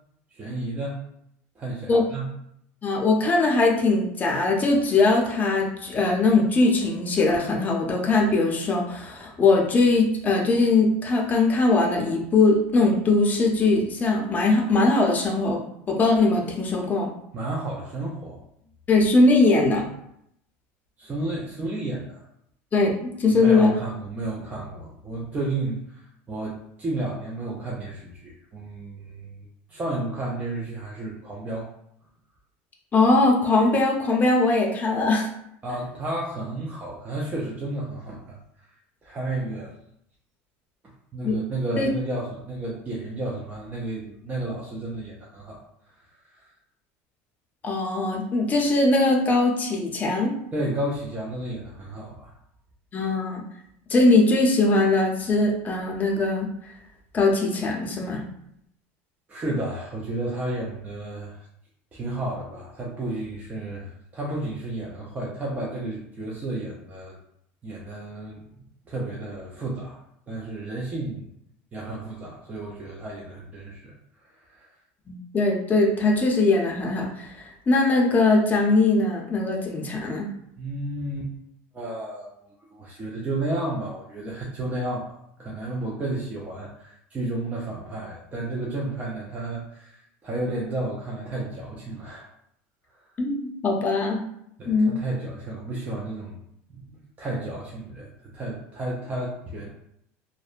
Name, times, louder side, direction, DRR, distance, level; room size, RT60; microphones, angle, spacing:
voice 1, 0.3-1.0 1.6-2.3 17.3-18.4 21.0-22.2 23.3-29.4 29.7-31.7 35.6-38.7 39.0-39.8 41.1-46.5 50.5-52.3 59.3-61.5 61.9-67.2 67.6-70.0 70.3-71.3 71.7-73.9 74.3-74.7 80.6-81.3 81.7-92.3 94.6-96.4 96.7-99.7, right 2 dB, 25° right, -4 dB, 0.5 m, -32 dB
voice 2, 2.8-15.6 15.9-17.1 18.9-19.8 22.7-22.9 23.2-23.7 32.9-35.3 41.2-41.4 41.8-41.9 47.6-50.3 52.9-53.4 53.9-56.5 57.1-58.2 75.1-77.3 77.7-80.3 93.2-94.2 94.7-95.0, left 3 dB, 25° left, 0 dB, 0.6 m, -21 dB
2.6 x 2.2 x 2.4 m, 0.73 s
supercardioid pair, 115°, 7 cm